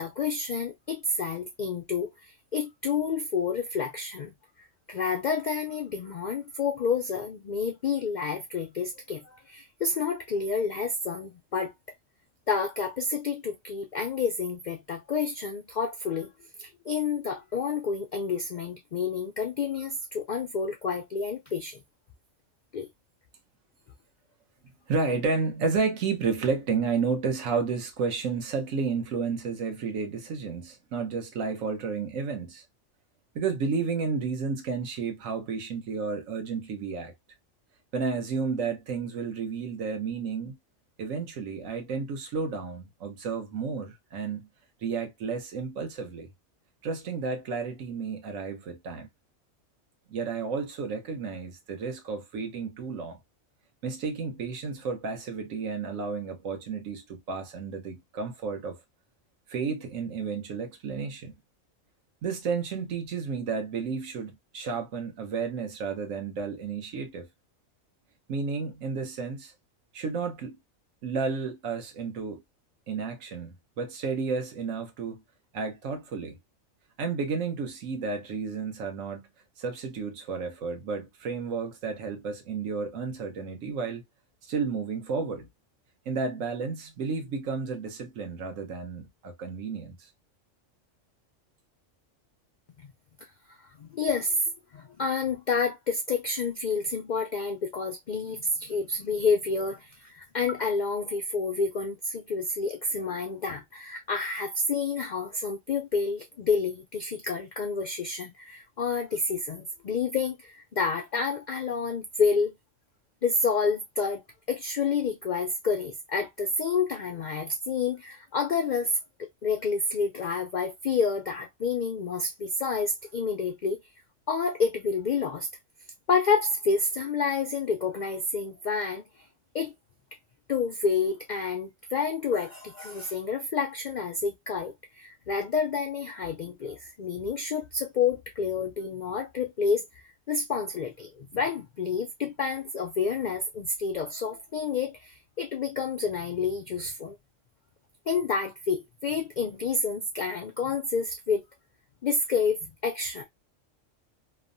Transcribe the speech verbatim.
the question itself into a tool for reflection rather than a demand for closure may be life's greatest gift. It's not clear lesson, but the capacity to keep engaging with the question thoughtfully in the ongoing engagement meaning continues to unfold quietly and patiently. Right, and as I keep reflecting, I notice how this question subtly influences everyday decisions, not just life altering events. Because believing in reasons can shape how patiently or urgently we act. When I assume that things will reveal their meaning eventually, I tend to slow down, observe more, and react less impulsively, trusting that clarity may arrive with time. Yet I also recognize the risk of waiting too long, mistaking patience for passivity and allowing opportunities to pass under the comfort of faith in eventual explanation. This tension teaches me that belief should sharpen awareness rather than dull initiative. Meaning, in this sense, should not l- lull us into inaction, but steady us enough to act thoughtfully. I'm beginning to see that reasons are not substitutes for effort, but frameworks that help us endure uncertainty while still moving forward. In that balance, belief becomes a discipline rather than a convenience. Yes, and that distinction feels important because belief shapes behavior and along before we consequently examine them. I have seen how some people delay difficult conversation or decisions, believing that time alone will resolve that actually requires courage. At the same time, I have seen others recklessly drive by fear that meaning must be seized immediately or it will be lost. Perhaps wisdom lies in recognizing when it to wait and when to act using reflection as a guide rather than a hiding place. Meaning should support clarity, not replace responsibility. When belief depends awareness instead of softening it, it becomes genuinely useful. In that way, faith in reasons can consist with discrete action.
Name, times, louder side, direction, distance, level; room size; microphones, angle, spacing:
voice 1, 0.0-4.3 4.6-11.7 12.5-16.3 16.6-21.8 22.7-22.9 92.8-92.9 93.6-112.5 113.2-114.2 114.5-119.0 119.4-123.8 124.3-125.5 126.1-129.2 129.5-129.7 130.5-139.8 140.3-147.2 148.1-151.4 152.0-153.2, left 5 dB, 85° left, 0.4 m, -29 dB
voice 2, 24.9-32.6 33.3-37.1 37.9-40.6 41.0-44.5 44.8-46.3 46.8-49.1 50.1-53.2 53.8-58.8 59.5-61.3 62.2-67.3 68.3-69.5 69.9-70.6 71.0-72.4 72.9-75.2 75.5-76.4 77.0-79.3 79.6-84.0 84.4-85.5 86.1-90.1, right 5 dB, 80° right, 1.2 m, -32 dB
3.0 x 2.1 x 2.5 m
omnidirectional pair, 1.3 m